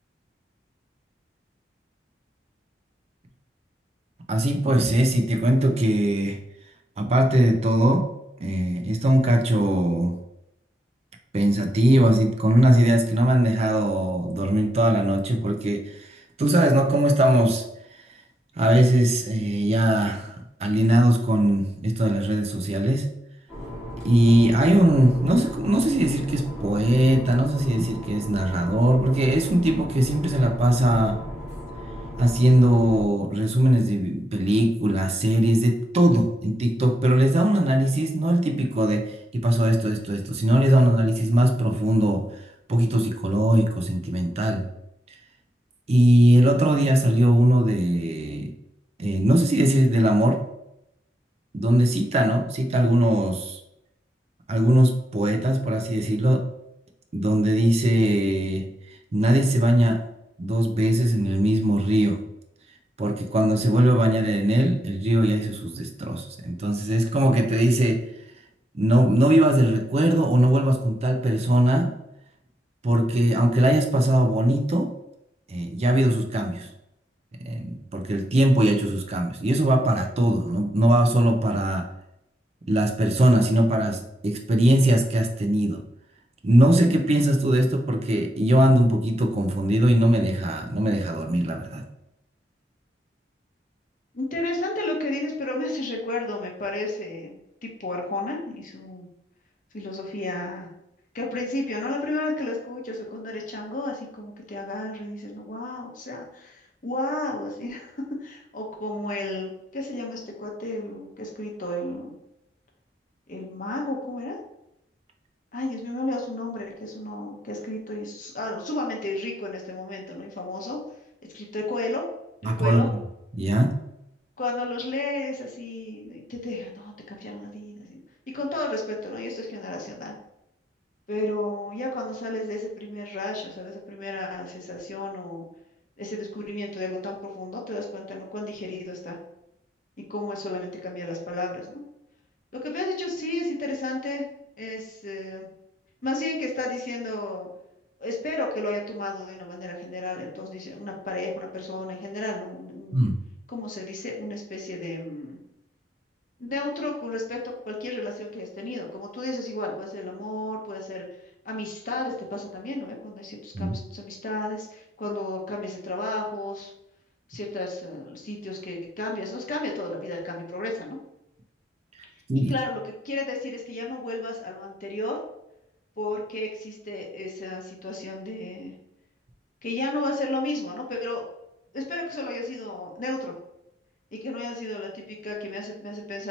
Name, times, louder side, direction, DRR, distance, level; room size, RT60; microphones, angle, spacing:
voice 1, 4.3-6.4 7.0-8.1 8.4-10.2 11.3-17.6 17.9-18.0 18.6-23.1 24.0-31.2 32.2-42.3 42.7-44.7 45.9-48.5 49.0-50.4 51.5-53.6 54.5-56.5 57.1-60.0 60.4-62.2 63.0-68.0 68.7-71.9 72.8-74.9 75.5-76.7 77.4-81.9 82.7-85.8 86.4-91.8 122.4-123.0 123.3-123.8 152.9-153.2 163.5-163.8 172.3-172.5, right 1 dB, 35° right, 4 dB, 0.4 m, -20 dB
sound 1, 23.5-33.0, equal, ahead, 1.3 m, -36 dB
voice 2, 94.1-99.1 99.7-100.7 101.1-107.9 108.2-112.1 113.3-114.4 115.5-120.8 121.3-122.0 122.4-122.9 124.4-128.0 128.3-130.1 131.1-135.4 136.0-139.2 140.1-141.8 142.5-144.3 144.6-145.5 146.0-147.5 148.0-153.0 153.5-155.4 156.4-157.4 157.7-161.1 161.4-166.7 167.3-171.0 172.5-172.8 173.0-175.2 176.0-178.7 179.6-181.2 181.7-183.3 184.1-186.3, left 2 dB, 45° left, 0 dB, 0.8 m, -32 dB
2.8 x 2.8 x 4.2 m, 0.82 s
head